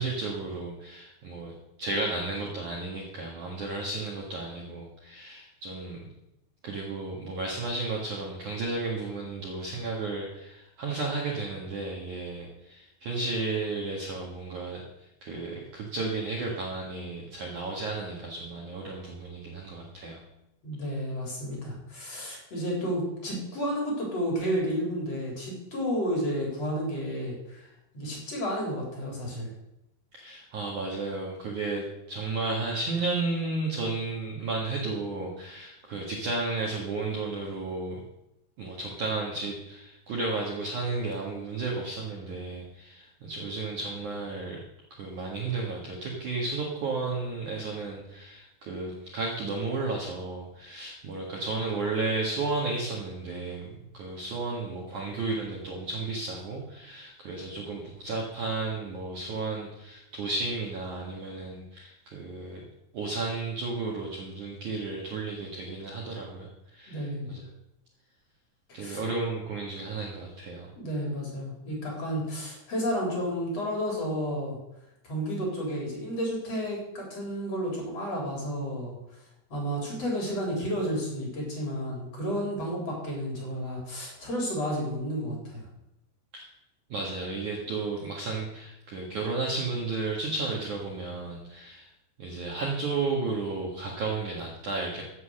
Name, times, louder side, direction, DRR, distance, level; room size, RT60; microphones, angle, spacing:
voice 1, 0.0-6.0 6.6-20.2 30.1-38.0 38.6-44.6 44.9-62.6 62.9-67.4 68.7-70.7 86.3-86.4 86.9-91.9 92.2-95.0, right 3 dB, 55° right, -2 dB, 2.4 m, -33 dB
voice 2, 20.6-27.7 27.9-29.5 66.9-67.4 68.7-69.0 70.8-74.6 75.0-78.9 79.5-85.7, equal, 35° left, -2 dB, 4.4 m, -31 dB
15.5 x 7.8 x 6.5 m, 0.88 s
omnidirectional pair, 5.7 m